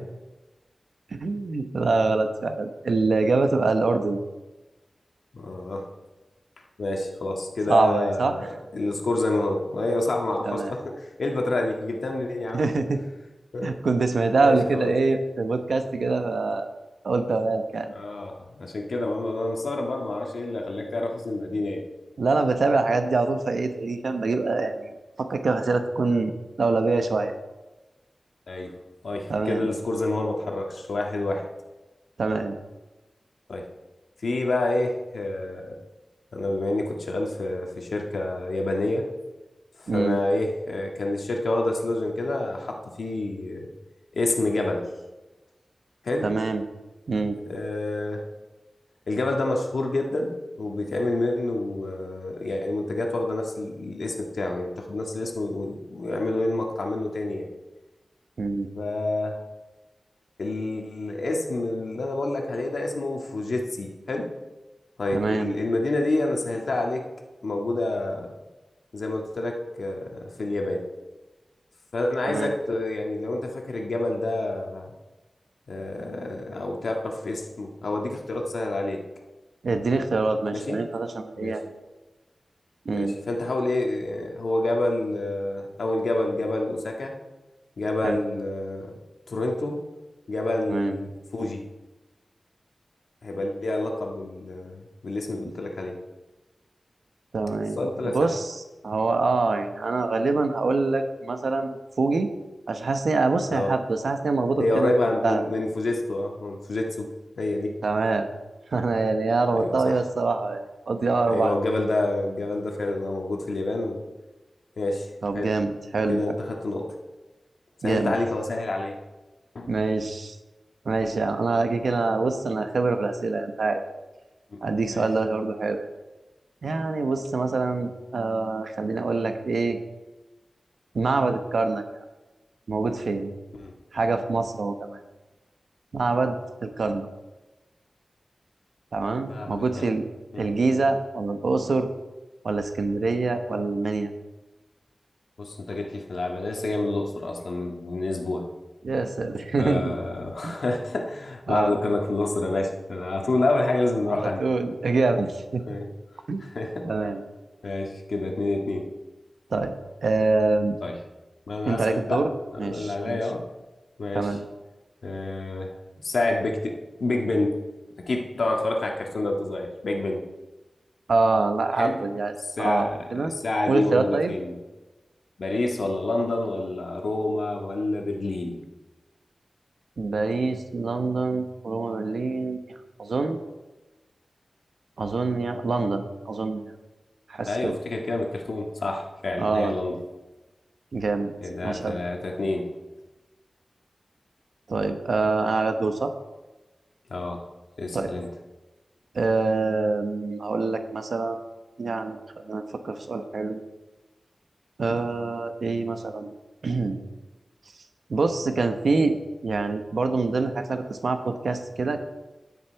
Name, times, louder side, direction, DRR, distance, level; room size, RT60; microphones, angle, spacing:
voice 1, 1.1-4.2 7.7-8.3 10.5-10.7 12.5-13.0 13.6-16.7 17.0-17.9 22.2-24.9 25.2-27.3 29.3-29.7 32.2-32.5 39.9-40.2 46.2-46.6 47.1-47.4 58.4-58.7 65.1-65.5 72.2-72.5 79.6-81.6 82.8-83.1 88.0-88.2 90.7-91.0 97.3-97.8 98.1-98.5 98.8-102.3 102.7-104.9 105.2-105.5 107.8-108.3 108.7-111.5 115.2-116.3 117.8-118.2 119.7-120.4 120.8-123.8 124.6-125.9 126.6-129.8 130.9-131.8 132.7-133.3 133.9-135.0 135.9-136.3 136.6-137.1 138.9-140.0 140.4-141.9 142.4-144.1 148.8-149.9 150.4-150.6 151.5-151.8 154.1-155.6 156.3-156.4 156.8-157.2 159.5-159.7 160.0-160.8 161.6-162.3 162.6-163.2 164.1-164.4 171.1-173.3 173.7-174.3 180.0-182.6 183.0-183.4 185.0-186.7 187.3-187.8 189.4-189.7 190.9-191.3 191.6-192.0 194.7-196.1 197.9-198.1 199.1-201.4 201.8-203.6 204.8-206.3 206.6-207.0 208.1-209.2 209.4-212.0, right 3 dB, 85° right, 7 dB, 1.1 m, -25 dB
voice 2, 5.3-5.9 6.8-12.6 13.5-13.7 14.4-15.0 17.9-21.8 28.5-28.7 29.0-31.5 33.5-33.7 34.2-35.8 36.3-39.1 39.8-43.7 44.1-44.9 46.0-46.3 47.5-48.2 49.1-57.5 58.8-59.4 60.4-64.3 65.0-67.1 67.4-68.3 68.9-70.8 71.9-74.9 75.7-79.0 80.5-80.8 81.4-81.6 82.9-87.1 87.8-88.9 89.3-89.8 90.3-91.6 93.2-96.0 97.8-98.3 103.5-103.8 104.6-107.1 107.4-107.7 109.5-109.9 111.2-114.0 114.8-115.1 115.3-115.5 116.1-116.9 117.8-119.0 119.6-119.7 124.5-124.6 124.9-125.1 133.5-133.7 139.3-139.9 140.3-140.5 145.4-148.5 149.6-154.4 155.7-155.9 156.5-156.9 157.6-158.9 160.8-160.9 161.5-162.2 162.5-163.5 164.0-164.3 165.0-165.7 166.0-167.6 168.0-170.2 171.8-172.0 172.6-174.6 175.4-178.6 187.5-190.0 191.4-192.7 197.1-197.4 197.8-198.3 204.9-205.0, left 2 dB, 80° left, 1 dB, 1.8 m, -28 dB
11.0 x 9.9 x 4.6 m, 1.1 s
wide cardioid pair, 105°, 0 cm